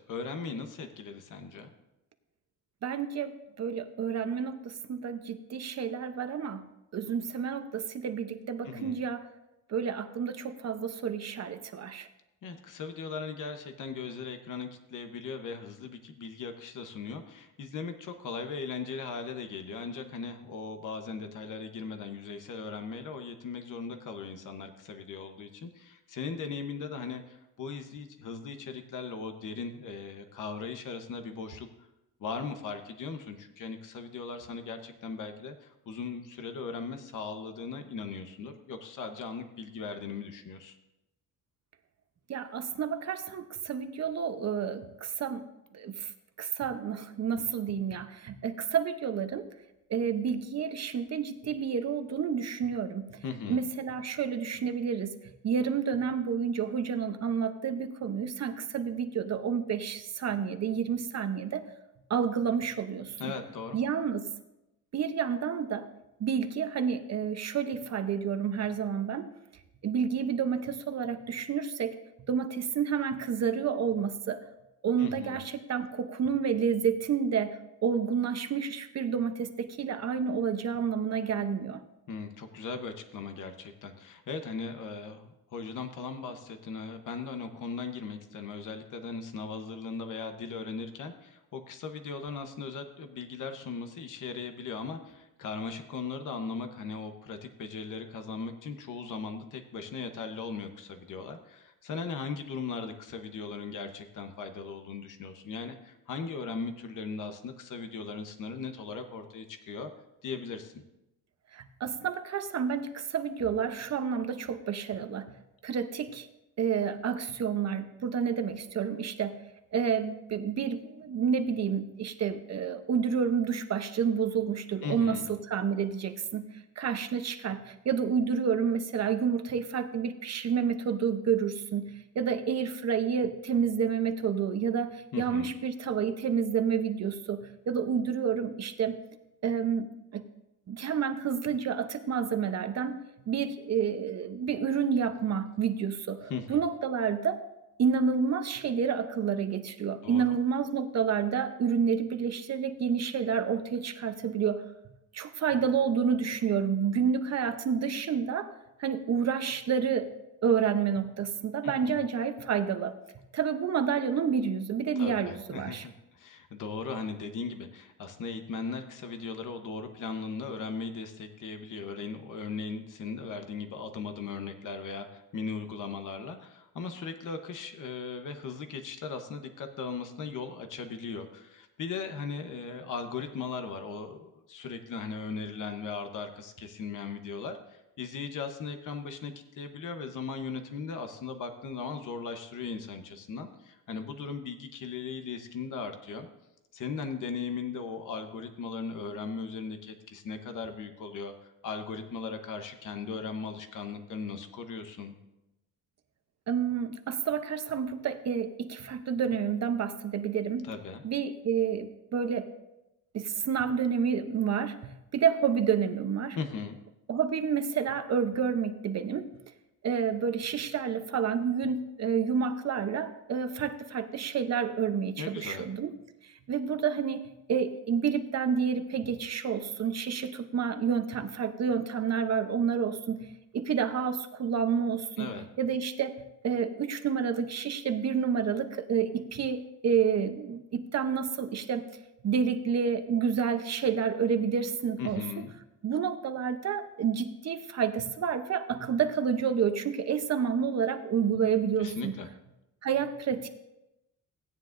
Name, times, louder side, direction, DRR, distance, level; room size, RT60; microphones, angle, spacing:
voice 1, 0.0-1.7 8.6-9.0 12.4-31.7 32.2-40.7 53.2-53.6 63.2-63.8 75.0-75.5 82.1-109.9 110.2-110.8 124.8-125.3 135.1-135.5 146.3-146.6 150.0-150.4 161.6-162.0 165.0-196.3 196.7-205.1 210.6-211.0 216.4-216.8 225.2-225.7 235.2-235.4 245.0-245.5 251.8-252.3, left 5 dB, 65° left, 7 dB, 1.1 m, -38 dB
voice 2, 2.8-6.6 6.9-9.3 9.7-12.1 42.3-45.5 45.7-46.1 46.4-49.5 49.9-53.2 53.5-55.2 55.4-61.7 62.1-63.3 63.7-64.2 64.9-65.9 66.2-69.3 69.8-71.9 72.3-74.4 74.8-81.8 111.5-115.3 115.6-116.3 116.6-119.4 119.7-126.4 126.8-139.0 139.4-140.2 140.7-143.0 143.3-147.4 147.8-154.7 155.1-158.5 158.8-160.1 160.4-162.9 163.3-165.8 206.5-210.7 211.0-212.5 213.1-216.4 217.1-219.3 219.8-225.9 226.2-233.2 233.5-235.3 235.6-236.2 236.4-241.8 242.2-245.2 245.8-252.1 252.8-253.5, right 7 dB, 50° right, 9 dB, 0.8 m, -29 dB
16.0 x 9.6 x 2.6 m, 0.91 s
cardioid pair, 135°, 34 cm